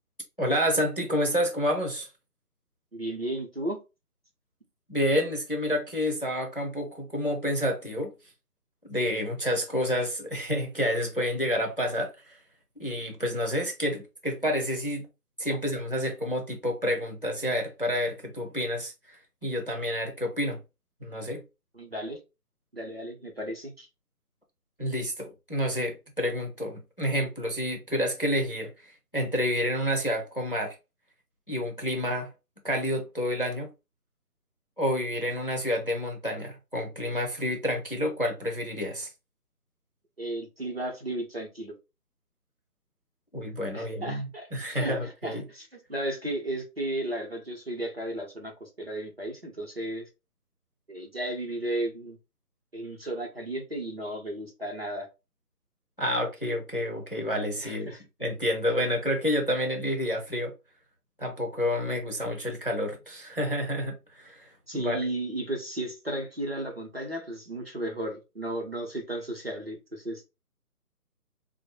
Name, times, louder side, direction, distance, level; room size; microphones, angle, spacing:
voice 1, 0.4-2.1 4.9-8.1 8.9-12.4 12.8-15.1 15.4-20.6 21.0-21.4 24.8-30.8 31.5-32.3 32.6-33.7 34.8-39.1 43.3-45.4 56.0-57.9 58.2-60.5 61.2-65.0, equal, 40° left, 0.5 m, -29 dB
voice 2, 2.9-3.8 21.7-22.2 22.7-23.9 40.2-41.7 43.7-50.0 50.9-52.2 52.7-55.1 57.6-58.0 64.7-70.2, right 1 dB, 40° right, 0.6 m, -34 dB
3.6 x 2.0 x 3.0 m
figure-of-eight pair, 175°, 47 cm